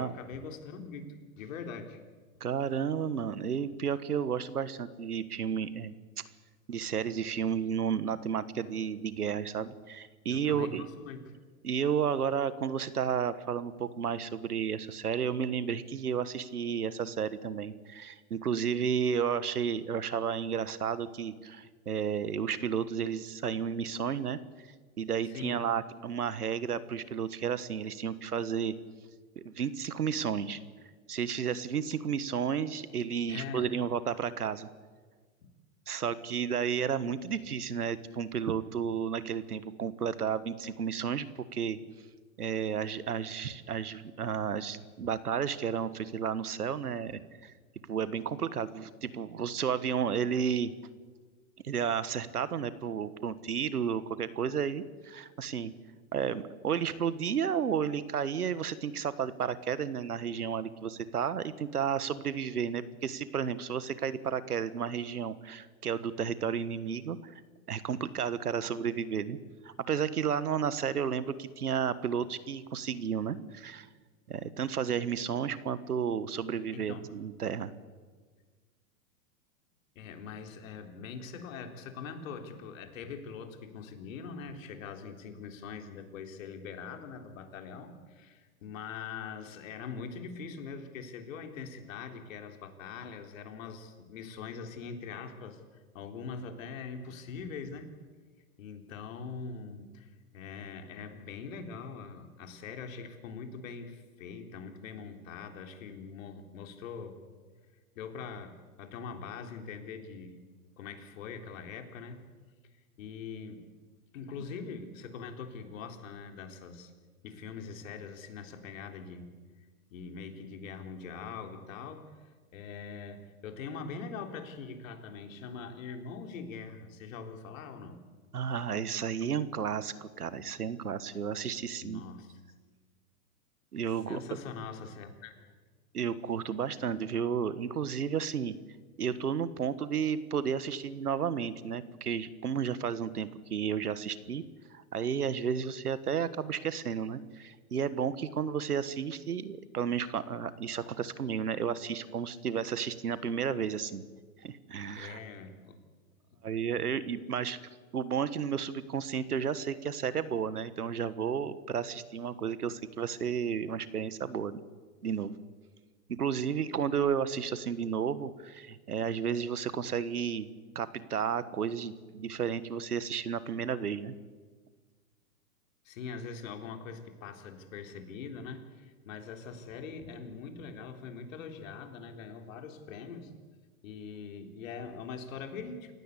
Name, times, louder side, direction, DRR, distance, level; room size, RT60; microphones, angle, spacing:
voice 1, 0.0-2.0 10.3-11.4 25.3-25.6 33.3-33.7 35.4-35.5 47.1-47.2 76.7-77.0 80.0-97.9 98.6-107.2 108.0-110.4 110.8-112.2 113.0-113.7 114.1-116.9 117.2-119.3 119.9-122.1 122.5-128.0 131.8-132.4 134.1-135.5 144.2-144.3 154.9-155.8 175.8-183.3 183.8-185.9, left 5 dB, 60° left, 5 dB, 3.7 m, -43 dB
voice 2, 2.4-5.9 6.7-10.9 11.6-24.4 25.0-28.7 29.3-30.6 31.1-34.7 35.9-41.8 42.4-47.5 47.9-50.7 51.6-55.7 56.1-67.3 67.7-69.4 69.6-73.9 74.3-77.7 128.3-132.0 133.7-134.2 135.9-138.5 139.0-144.4 144.7-154.0 154.4-155.2 156.4-157.6 157.9-164.6 165.0-165.3 166.1-170.5 170.7-174.1, right 7 dB, 90° right, 15 dB, 1.5 m, -32 dB
28.5 x 16.5 x 8.4 m, 1.4 s
hypercardioid pair, 120°, 44 cm